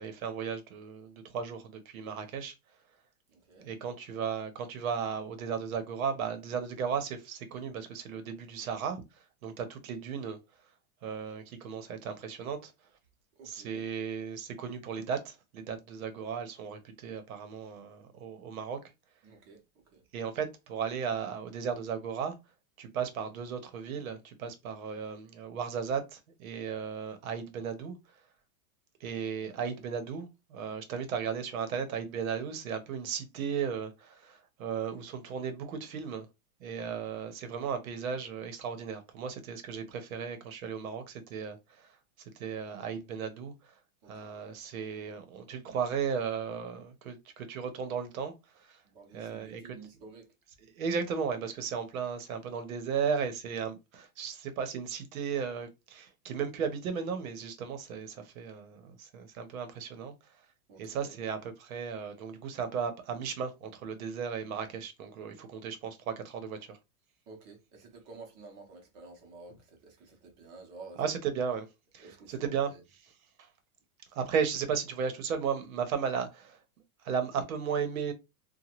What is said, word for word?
j'avais fait un voyage de, de trois jours depuis Marrakech. Ok. Et quand tu vas, quand tu vas au désert de Zagora, bah, le désert de Zagora, c'est c'est connu parce que c'est le début du Sahara. Donc tu as toutes les dunes euh, qui commencent à être impressionnantes. Ok. C'est c'est connu pour les dattes. Les dattes de Zagora, elles sont réputées apparemment euh, au, au Maroc. Ok. Ok. Et en fait, pour aller à- au désert de Zagora, tu passes par deux autres villes. Tu passes par euh, Ouarzazate et euh, Aït Ben Haddou. Et Aït Ben Haddou, euh, je t'invite à regarder sur Internet. Aït Ben Haddou, c'est un peu une cité euh, euh, où sont tournés beaucoup de films. Et euh, c'est vraiment un paysage euh, extraordinaire. Pour moi, c'était ce que j'ai préféré quand je suis allé au Maroc. C'était euh, c'était euh, Aït Ben Haddou. Ok. Euh, c'est, on- tu te croirais euh, que, tu- que tu retournes dans le temps On parle des films, euh, des et que films historiques. exactement, ouais, parce que c'est en plein, c'est un peu dans le désert et c'est un, je sais pas, c'est une cité euh, qui est même plus habitée maintenant, mais justement, c'est- ça fait, euh, c'est c'est un peu impressionnant. Et Ok. ça, c'est à peu près, euh, donc du coup, c'est un peu à, à mi-chemin entre le désert et Marrakech. Donc euh, il faut compter, je pense, trois quatre heures de voiture. Ok. Et c'était comment finalement ton expérience au Maroc? C'était- Est-ce que c'était bien? Genre, est-ce Ah, c'était bien, ouais. que, est-ce que tu C'était bien. regrettais? Après, je sais pas si tu voyages tout seul. Moi, ma femme, elle a, elle a un peu moins aimé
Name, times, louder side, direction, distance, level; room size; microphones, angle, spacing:
voice 1, 0.0-2.5 3.6-9.0 9.4-10.4 11.0-12.7 13.4-18.8 20.1-22.4 22.8-28.0 29.0-36.3 36.6-41.9 42.3-43.5 44.1-48.8 49.1-49.8 50.6-60.1 60.8-66.8 71.0-71.7 71.9-72.7 73.0-73.1 73.4-73.5 74.1-76.6 77.0-78.1, right 7 dB, 65° right, 0.9 m, -35 dB
voice 2, 3.3-3.7 13.4-13.9 19.2-19.6 19.9-20.1 29.1-29.6 44.0-44.6 48.8-50.3 60.7-61.3 67.3-71.2 72.0-72.8, right 4 dB, 30° right, 0.7 m, -51 dB
2.8 x 2.2 x 2.9 m
supercardioid pair, 165°, 44 cm